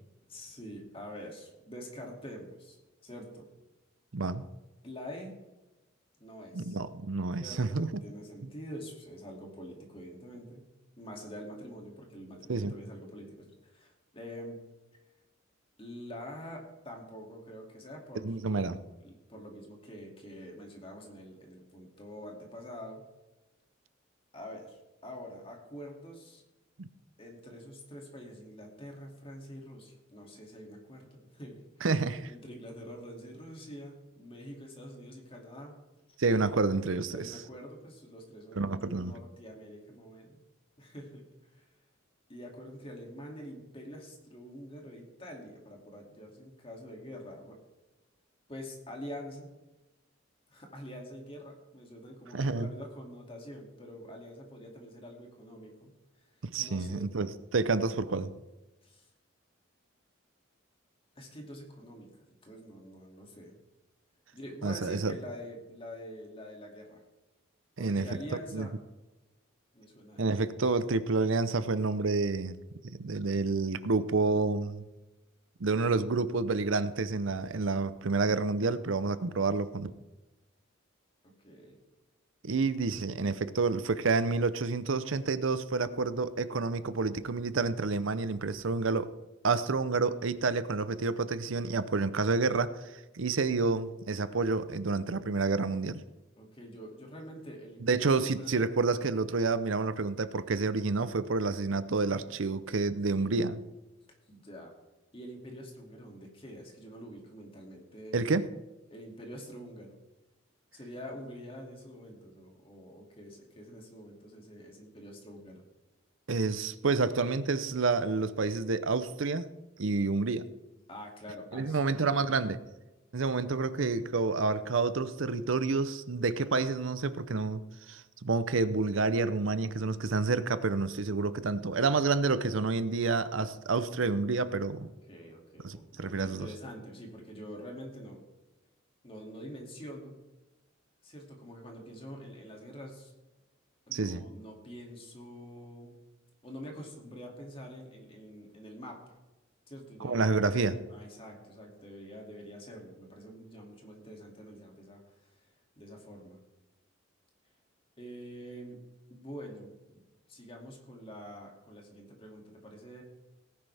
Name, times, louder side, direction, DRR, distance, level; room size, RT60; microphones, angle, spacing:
voice 1, 0.3-2.8 3.0-3.5 4.8-5.3 6.2-6.8 7.4-10.6 11.0-14.6 15.8-23.0 24.3-26.4 27.2-31.9 32.3-35.7 37.1-40.4 40.8-41.7 42.3-47.6 48.5-49.5 50.5-56.3 56.6-57.1 58.8-59.1 61.1-63.6 64.3-67.0 67.8-68.7 69.7-70.3 81.4-81.8 96.4-98.6 103.1-103.3 104.3-104.7 105.1-108.2 108.9-110.0 110.7-115.6 120.9-122.3 134.8-138.2 139.0-140.2 141.0-143.1 143.9-145.9 146.4-149.2 149.7-155.5 155.8-156.4 158.0-158.8 159.1-160.0 160.3-163.0, equal, 25° left, 1 dB, 2.4 m, -46 dB
voice 2, 4.1-4.5 6.5-8.0 12.5-12.7 18.2-18.8 26.8-26.9 31.8-32.3 36.2-37.3 38.6-39.1 52.3-52.7 56.5-58.3 64.6-65.1 67.8-68.1 68.5-68.7 70.2-72.6 72.8-74.9 75.6-79.9 82.4-89.1 89.4-92.9 93.1-96.0 97.8-103.6 108.1-108.4 116.3-119.5 119.8-120.5 121.5-122.6 123.1-127.6 127.9-134.9 135.6-136.5 143.9-144.2 150.0-150.8, right 3 dB, 75° right, 14 dB, 0.7 m, -29 dB
17.5 x 10.5 x 3.4 m, 1.0 s
head